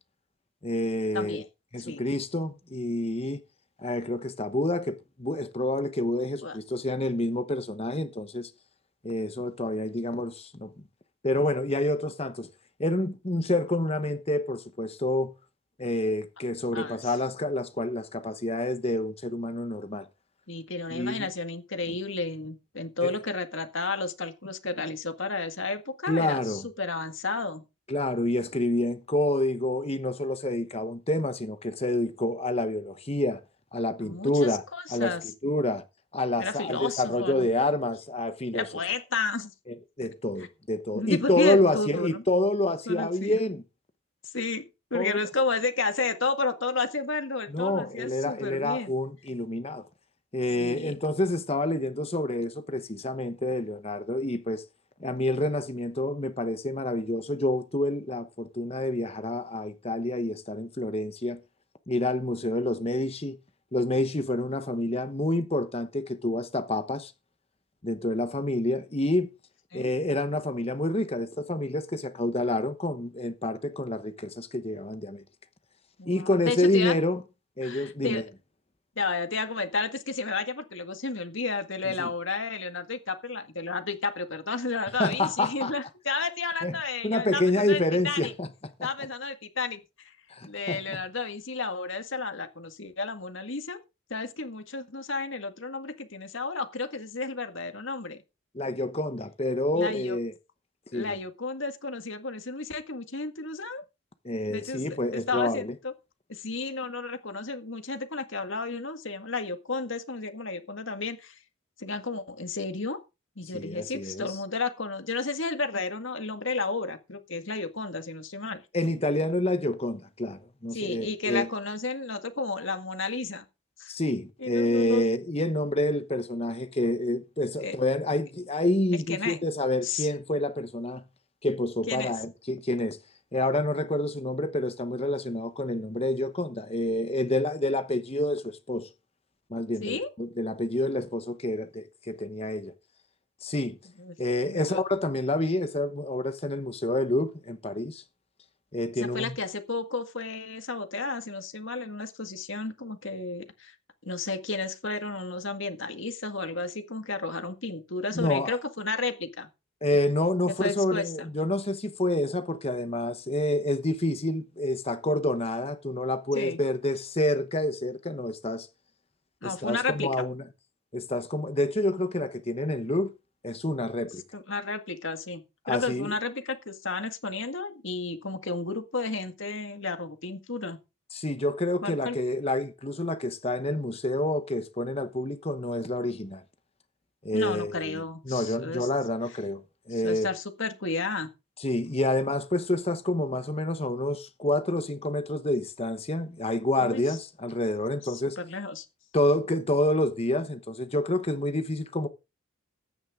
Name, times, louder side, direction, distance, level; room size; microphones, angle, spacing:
voice 1, 0.6-1.4 1.7-3.4 3.8-8.5 9.0-10.7 11.2-12.5 12.8-15.3 15.8-20.1 20.9-21.3 23.0-23.1 26.1-26.6 27.9-33.4 33.7-34.6 34.9-35.2 35.4-35.8 36.1-38.6 39.7-43.6 44.9-45.2 47.5-49.9 50.3-54.6 55.0-61.4 61.9-63.4 63.7-67.1 67.8-69.3 69.7-75.2 76.0-77.2 77.6-78.2 81.9-82.1 85.0-85.7 86.6-86.7 87.0-88.5 88.8-88.9 90.3-91.0 98.5-100.3 100.9-101.1 104.2-105.7 113.5-114.4 118.7-121.5 123.9-131.0 131.4-133.0 133.3-138.9 139.5-142.7 143.4-143.8 144.2-148.0 148.7-149.4 158.1-158.6 159.8-168.7 169.4-170.4 170.9-173.1 173.4-174.2 175.6-176.1 181.1-186.4 187.2-188.0 188.3-189.6 189.9-190.3 191.6-198.4 199.1-202.1, left 1 dB, 30° left, 1.0 m, -28 dB
voice 2, 1.1-1.5 1.8-2.0 6.4-6.6 16.7-17.1 20.5-27.6 34.0-35.2 36.4-37.5 38.5-39.5 40.9-42.2 42.9-43.4 44.3-44.6 44.9-48.9 50.6-50.9 69.7-69.9 76.0-77.0 77.6-78.2 79.0-88.3 88.8-90.1 90.5-93.8 94.1-98.2 99.7-100.2 100.9-103.8 104.5-105.9 106.3-111.4 111.8-113.0 113.4-118.6 120.7-123.5 123.8-123.9 124.4-125.0 127.6-127.8 128.9-129.4 129.8-130.1 131.9-132.1 139.8-140.1 144.0-144.1 144.4-144.8 149.0-153.7 154.0-159.5 160.6-161.1 166.3-166.6 169.4-170.1 174.3-175.4 175.7-180.8 181.8-182.2 187.3-188.9 189.9-191.3 196.8-197.2 198.0-198.9, left 4 dB, 65° left, 1.9 m, -32 dB
14.5 x 10.0 x 3.7 m
head